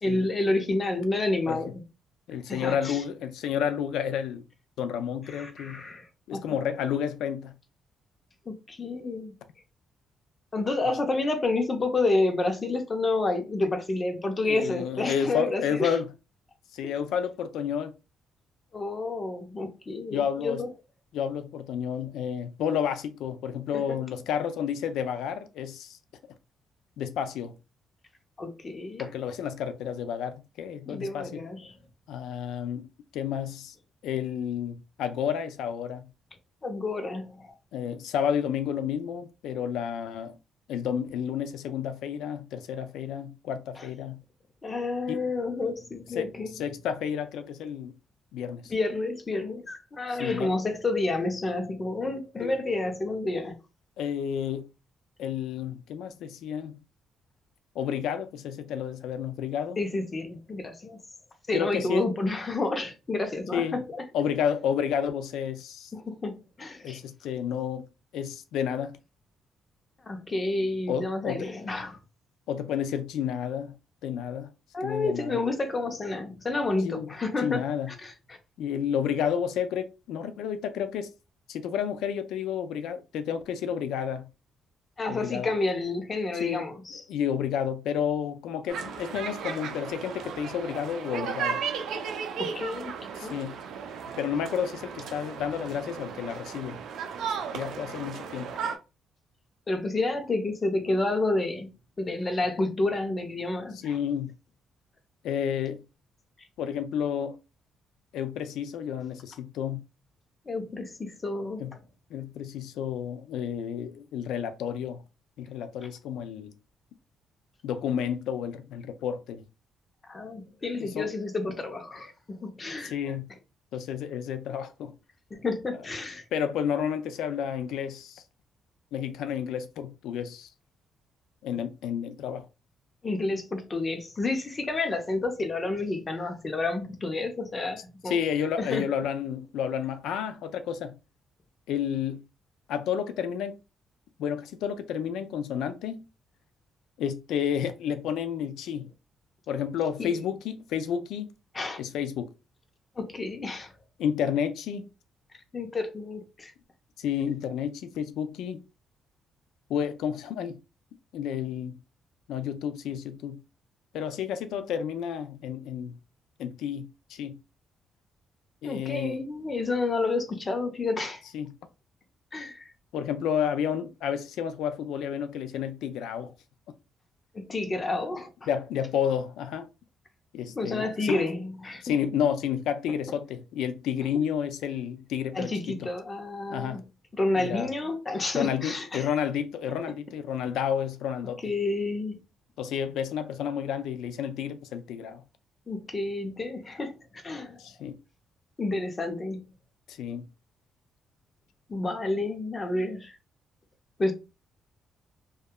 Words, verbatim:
El, el original, no el animado. El señor Ajá. Aluga, el señor Aluga era el Don Ramón, creo que es Ajá. como re, Aluga es renta. Ok. Entonces, o sea, también aprendiste un poco de Brasil estando ahí, de Brasil, de portugués. Mm, eu, falo, eu falo, sí, eu falo portuñol. Oh, ok. Yo hablo, yo hablo portuñol, eh, todo lo básico. Por ejemplo, los carros donde dice devagar es despacio. Ok. Porque lo ves en las carreteras devagar. ¿Qué? De despacio. Um, ¿Qué más? El agora es ahora. Agora. Eh, sábado y domingo lo mismo, pero la, el, dom, el lunes es segunda-feira, tercera-feira, cuarta-feira. Ah, sí, se, que... Sexta-feira creo que es el viernes. Viernes, viernes. Ah, sí, como sexto día, me suena así como un primer día, segundo día. Eh, el, ¿qué más decían? Obrigado, pues ese te lo de saber, ¿no? Obrigado. Sí, sí, sí, gracias. Sí, no, y tú, por favor. Gracias. Sí, obrigado, obrigado, vos es, es este, no, es de nada. Ok, o, vamos a ir. O te pueden decir chinada, de nada. Ay, de sí, nada. Me gusta cómo suena, suena bonito. Chinada. Y el obrigado, vos es, creo, no recuerdo ahorita, creo que es, si tú fueras mujer y yo te digo obrigado, te tengo que decir obrigada. Ah, o sea, sí cambia el género, sí, digamos. Y obrigado, pero como que es, es menos común, pero sí hay gente que te dice obrigado o obligado. Sí, pero no me acuerdo si es el que está dando las gracias o el que la recibe. Ya fue hace mucho tiempo. Pero pues ya te, se te quedó algo de, de la, la cultura del idioma. Sí. Eh, por ejemplo, eu preciso, yo necesito... Eu preciso... Eu, Es preciso eh, el relatorio. El relatorio es como el documento o el, el reporte. Ah, tiene sentido si fuiste por trabajo. Sí, entonces es de trabajo. Pero pues normalmente se habla inglés mexicano, inglés portugués en el, en el trabajo. Inglés portugués. Sí, sí, sí cambia el acento si lo hablan mexicano, si lo hablan portugués, o sea. Sí, ellos lo, ellos lo hablan, lo hablan más. Ah, otra cosa. El, a todo lo que termina en, bueno, casi todo lo que termina en consonante, este, le ponen el chi. Por ejemplo, sí. Facebooki, Facebooki es Facebook. Ok. Internetchi. Internet. Sí, Internetchi, Facebooki. ¿Cómo se llama? El, el, el, no, YouTube, sí es YouTube. Pero así casi todo termina en, en, en ti, chi. Ok, eh, eso no, no lo había escuchado, fíjate. Sí. Por ejemplo, había un, a veces íbamos a jugar fútbol y había uno que le decían el tigrao. ¿El tigrao? De, de apodo, ajá. Este, pues suena tigre. Sí, sí, no, significa tigresote. Y el tigriño es el tigre pero chiquito. chiquito. Ah, ajá. ¿Ronaldinho? Ronaldi, es Ronaldito, es Ronaldito y Ronaldao es Ronaldote. Okay. Entonces, si ves una persona muy grande y le dicen el tigre, pues el tigrao. Ok. Sí. Interesante. Sí. Vale, a ver. Pues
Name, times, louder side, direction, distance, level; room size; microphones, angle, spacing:
voice 1, 0.0-1.8 2.5-3.0 5.3-6.4 8.5-9.3 10.5-16.0 18.7-20.7 28.4-29.1 30.9-31.7 36.6-37.5 43.8-43.9 44.6-46.6 48.7-53.6 59.8-61.0 61.5-64.0 65.9-67.0 70.1-72.0 74.7-77.7 78.0-78.4 85.0-87.0 92.4-92.9 93.2-93.4 99.7-101.7 102.0-104.0 110.5-111.8 120.1-123.1 125.3-126.2 133.0-138.2 138.6-138.9 150.0-150.1 151.5-151.8 153.0-153.7 155.5-156.5 168.6-171.2 172.3-172.7 177.3-178.5 180.6-181.8 185.3-186.8 187.1-189.1 191.4-192.2 195.7-197.6 198.6-199.5 201.7-203.2 204.0-204.1, left 2 dB, 30° left, 0.6 m, -30 dB
voice 2, 2.3-4.4 4.8-5.8 6.3-7.6 14.4-16.1 16.7-17.9 20.1-20.6 21.1-26.0 27.0-27.5 29.0-31.4 32.1-33.8 34.0-36.1 37.7-40.4 40.7-44.2 45.1-45.2 46.2-48.0 48.3-48.7 50.2-50.5 52.4-52.5 54.0-54.7 55.2-56.8 57.8-59.8 61.5-62.0 63.5-63.8 64.1-65.9 66.8-69.0 70.9-71.5 72.5-74.5 74.8-75.4 76.8-77.1 77.4-77.9 78.6-81.1 81.5-84.3 85.1-85.5 86.3-86.6 87.1-91.6 93.2-93.6 94.2-96.8 97.5-98.5 103.8-104.3 105.2-105.8 106.6-107.4 108.1-109.8 111.6-111.8 112.1-115.0 115.4-116.6 117.6-119.4 120.8-121.1 122.8-123.3 123.7-124.9 126.3-128.2 128.9-130.5 131.4-132.5 138.1-141.0 141.7-142.3 142.7-143.6 144.2-146.1 147.0-148.9 149.5-151.3 151.8-152.3 154.0-154.9 157.0-158.6 159.7-160.6 161.1-161.8 162.3-163.4 163.9-166.0 166.4-167.4 168.6-169.2 171.3-171.6 172.9-176.3 178.5-179.7 180.3-181.2 181.8-185.9 186.5-186.8 187.4-187.7 188.3-191.4 192.6-195.2 197.6-198.0 199.9-200.3, left 8 dB, 85° left, 0.3 m, -31 dB
Ambiente - niños jugando, 88.7-98.8, right 6 dB, 75° right, 0.4 m, -35 dB
2.7 x 2.2 x 2.2 m
cardioid pair, 90°, 0 cm